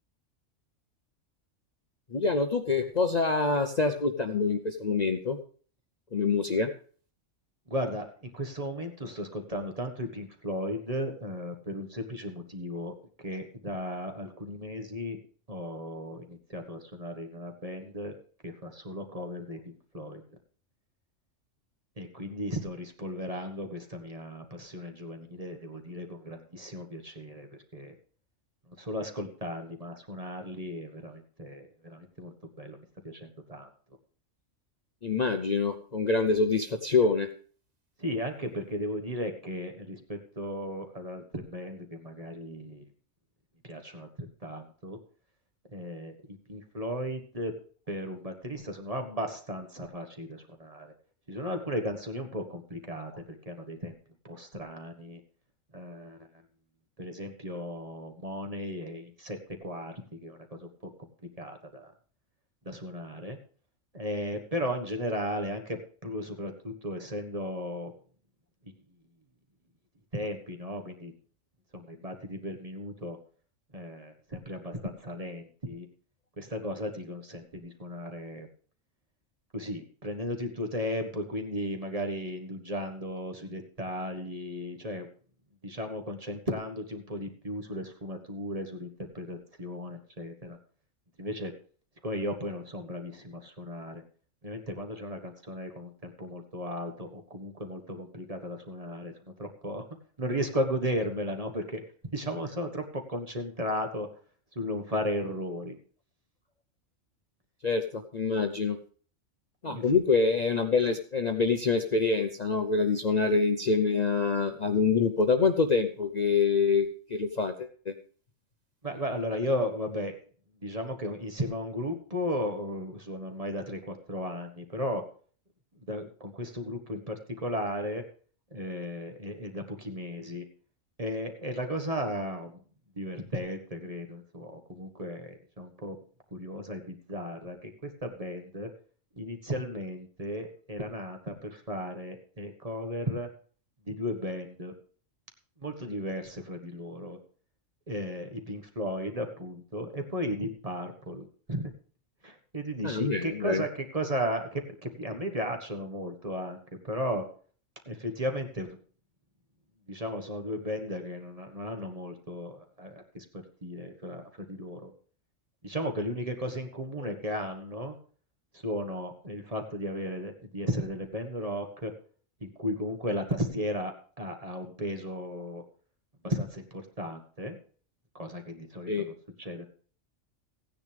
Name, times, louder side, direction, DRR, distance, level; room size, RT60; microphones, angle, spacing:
voice 1, 2.1-5.4 6.1-6.7 19.2-19.3 35.0-37.3 107.6-108.8 109.6-117.9 152.8-153.6 178.9-179.1, left 4 dB, 40° left, 6 dB, 0.8 m, -26 dB
voice 2, 7.7-15.2 15.5-18.2 18.4-20.2 22.0-27.5 27.7-27.9 28.8-32.8 33.0-33.7 38.0-42.8 43.6-45.0 45.7-47.5 47.9-50.9 51.3-53.9 54.2-55.2 55.7-56.2 57.0-60.7 61.4-61.9 62.6-63.4 63.9-67.9 70.1-71.1 71.7-73.2 73.7-75.9 76.4-78.5 79.5-85.1 85.6-90.6 91.2-91.5 92.0-94.0 94.4-99.1 99.4-99.8 100.2-101.8 102.1-104.1 104.5-105.8 109.6-109.8 118.8-120.2 120.6-125.0 125.8-128.0 128.5-130.4 131.0-132.6 132.9-136.0 136.3-138.7 139.2-143.3 143.9-144.7 145.6-147.2 147.9-151.7 152.2-156.6 156.8-157.2 157.8-158.7 159.9-163.2 163.6-164.9 165.6-168.0 168.5-171.9 172.4-175.6 176.2-177.6 178.1-179.1 179.4-179.7, equal, 30° right, 5 dB, 1.5 m, -35 dB
15.5 x 9.8 x 3.4 m, 0.44 s
omnidirectional pair, 1.3 m